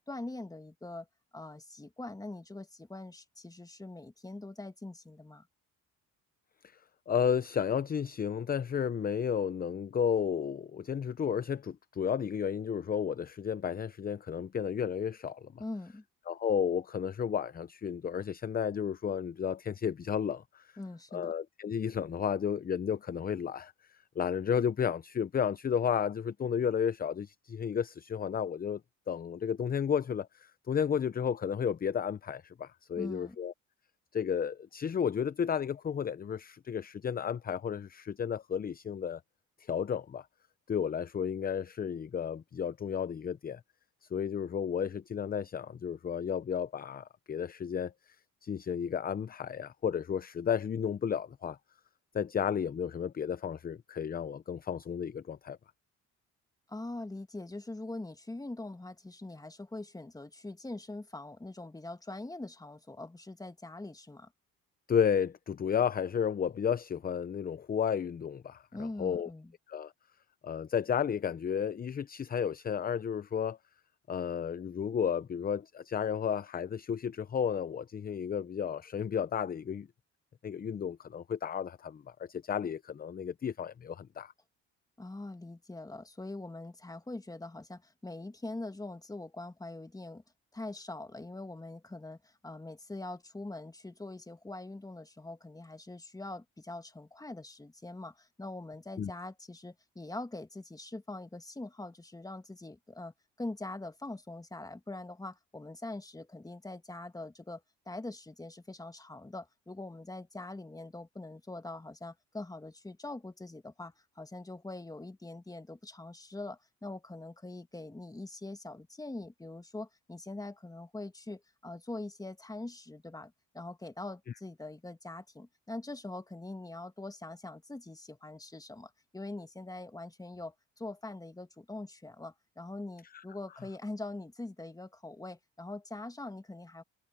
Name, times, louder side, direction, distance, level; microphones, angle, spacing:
voice 1, 0.1-1.1 1.3-5.5 15.6-16.0 20.8-21.3 33.0-33.4 56.7-64.3 68.7-69.5 85.0-90.2 90.5-136.8, left 2 dB, 10° left, 1.6 m, -43 dB
voice 2, 7.1-15.6 16.3-20.7 21.1-28.8 29.1-33.5 34.1-39.2 39.6-40.3 40.7-43.6 44.0-48.2 48.4-51.6 52.1-55.6 64.9-69.3 69.7-69.9 70.4-73.6 74.1-79.9 80.4-84.3 99.0-99.1 133.1-133.2, left 7 dB, 25° left, 0.6 m, -32 dB
supercardioid pair, 80°, 34 cm